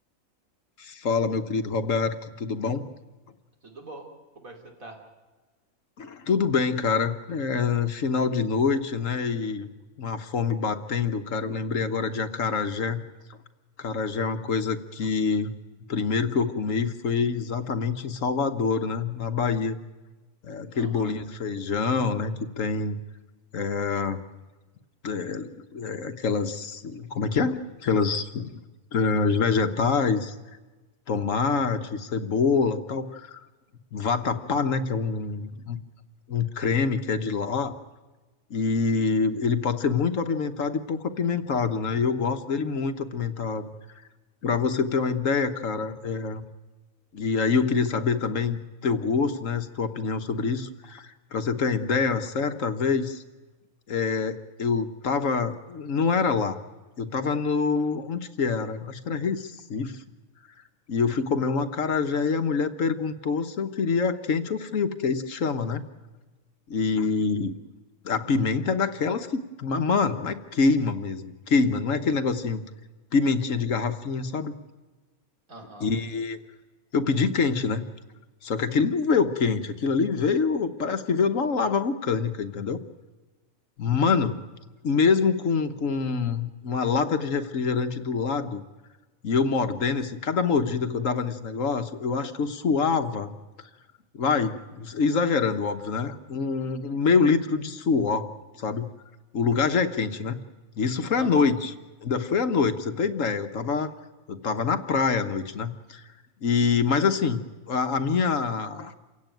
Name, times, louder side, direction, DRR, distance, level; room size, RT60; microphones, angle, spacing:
voice 1, 0.8-2.8 6.0-9.7 10.0-13.0 13.8-15.5 15.9-19.8 20.4-23.0 23.5-24.2 25.0-28.6 28.9-30.3 31.1-33.4 33.9-35.8 36.3-37.7 38.5-43.7 44.4-46.4 47.1-53.2 53.9-56.6 57.0-60.0 60.9-65.8 66.7-67.5 68.0-72.6 73.1-74.5 75.8-76.4 76.9-77.8 78.4-82.8 83.8-84.4 84.8-88.6 89.2-93.3 94.2-98.3 98.6-98.9 99.3-100.4 100.8-101.7 102.0-103.9 104.3-106.0 106.4-108.9, left 5 dB, 70° left, 9 dB, 1.5 m, -25 dB
voice 2, 3.6-4.1 4.4-5.0 20.7-21.1 75.5-75.9 101.1-101.5, right 2 dB, 90° right, 2 dB, 3.8 m, -43 dB
28.0 x 16.5 x 9.1 m, 1.2 s
omnidirectional pair, 1.4 m